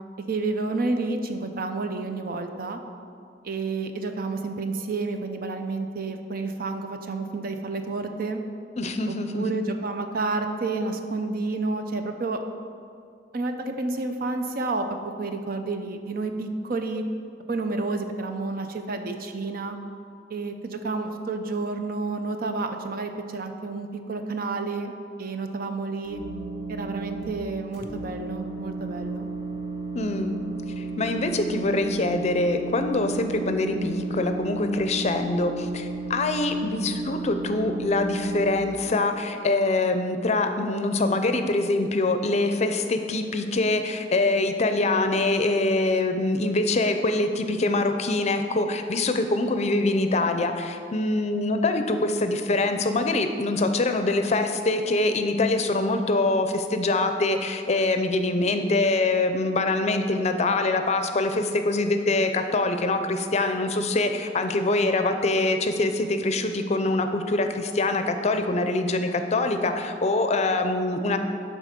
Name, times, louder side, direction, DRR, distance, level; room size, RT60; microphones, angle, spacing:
voice 1, 0.3-2.8 3.4-8.4 9.1-12.4 13.3-17.0 17.5-19.8 20.3-24.9 25.2-26.2 26.7-29.3, right 3 dB, 55° right, 6 dB, 0.6 m, -30 dB
voice 2, 8.8-9.5 29.9-30.4 30.8-71.2, left 2 dB, 40° left, 7 dB, 0.5 m, -24 dB
sound 1, 26.0-27.2 27.7-38.6, right 3 dB, 75° right, 2.1 m, -34 dB
11.5 x 3.9 x 5.2 m, 2.3 s
head